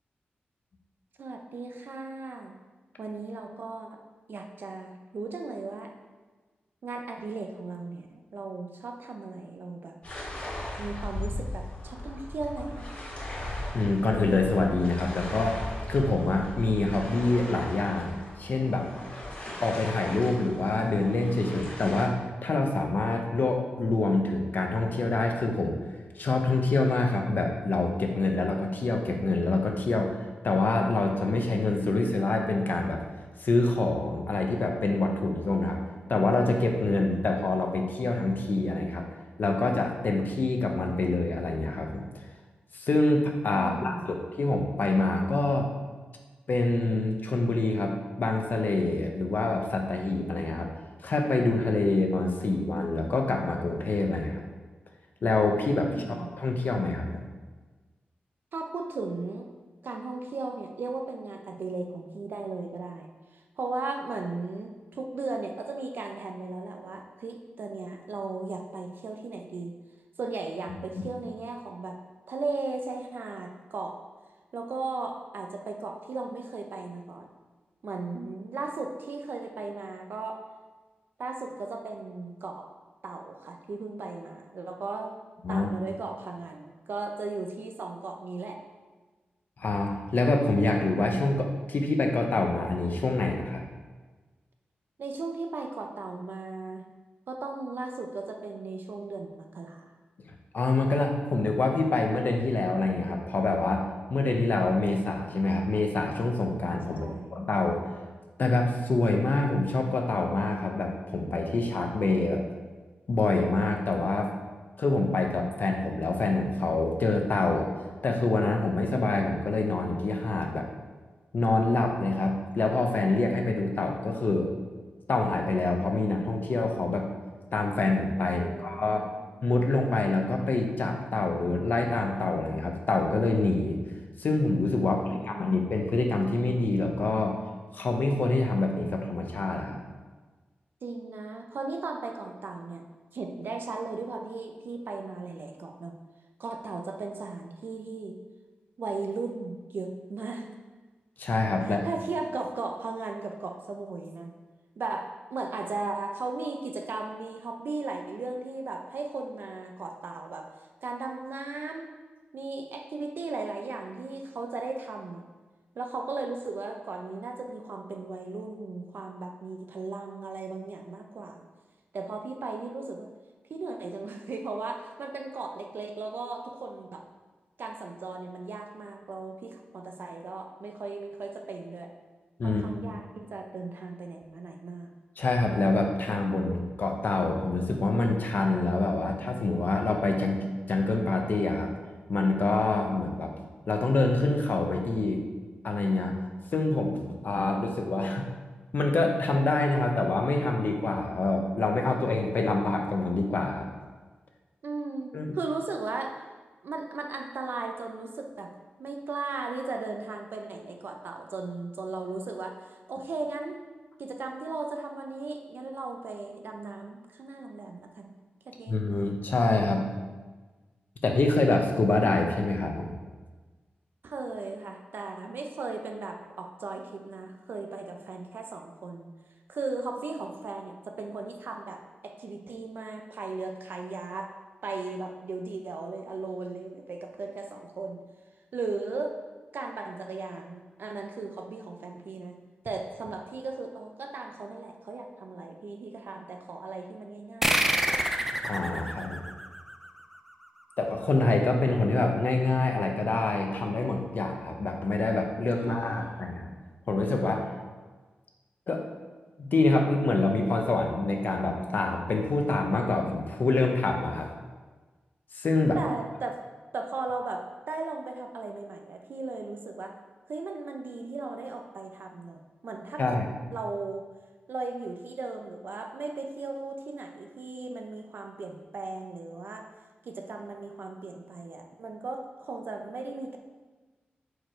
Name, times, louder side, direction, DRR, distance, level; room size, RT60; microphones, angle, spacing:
voice 1, 1.2-2.6 3.0-4.0 4.3-5.9 6.8-10.0 10.8-12.9 43.5-44.2 55.8-56.3 58.5-59.5 59.8-69.7 70.2-72.0 72.3-74.0 74.5-77.3 77.8-80.4 81.2-82.7 83.0-85.1 85.5-88.6 95.0-96.8 97.3-99.9 106.9-107.5 128.3-129.3 134.8-135.6 140.8-142.8 143.1-145.9 146.4-148.2 148.8-150.5 151.6-154.3 154.8-161.9 162.3-165.2 165.7-171.4 171.9-173.1 173.5-177.0 177.6-181.9 182.4-184.9 204.6-206.3 206.6-208.5 208.8-213.6 214.0-218.1 218.4-218.8 224.0-229.1 229.5-234.3 234.6-238.0 238.5-239.2 239.5-242.4 242.6-247.8 255.6-256.3 265.7-266.4 266.7-270.0 270.3-273.2 273.5-274.1 274.5-279.7 280.0-283.4, right 3 dB, 70° right, 4 dB, 0.7 m, -37 dB
sound 1, 10.0-22.0, left 1 dB, 35° left, 1.7 m, -38 dB
voice 2, 13.7-15.6 15.9-18.9 19.6-25.8 26.2-30.2 30.4-33.0 33.4-35.8 36.1-39.1 39.4-42.0 42.7-45.7 46.5-50.7 51.0-54.4 55.2-55.9 56.2-57.2 70.9-71.0 85.4-85.7 89.6-93.6 100.5-107.8 108.4-112.4 113.1-114.3 114.8-117.7 118.0-120.7 121.3-124.5 125.1-127.1 127.5-129.1 129.4-133.8 134.2-137.4 137.7-139.8 151.2-151.9 182.4-182.6 185.2-191.7 192.1-193.3 193.7-195.2 195.6-196.1 196.5-198.3 198.7-203.7 205.1-205.4 218.7-219.9 221.0-223.0 248.4-249.2 250.8-256.5 256.9-257.5 258.7-258.8 259.4-264.3 265.3-265.8 273.0-273.3, left 2 dB, 60° left, 3 dB, 0.8 m, -26 dB
sound 2, 247.4-250.5, right 1 dB, 5° right, 0.5 m, -28 dB
6.5 x 4.8 x 4.4 m, 1.3 s
wide cardioid pair, 140°, 4 cm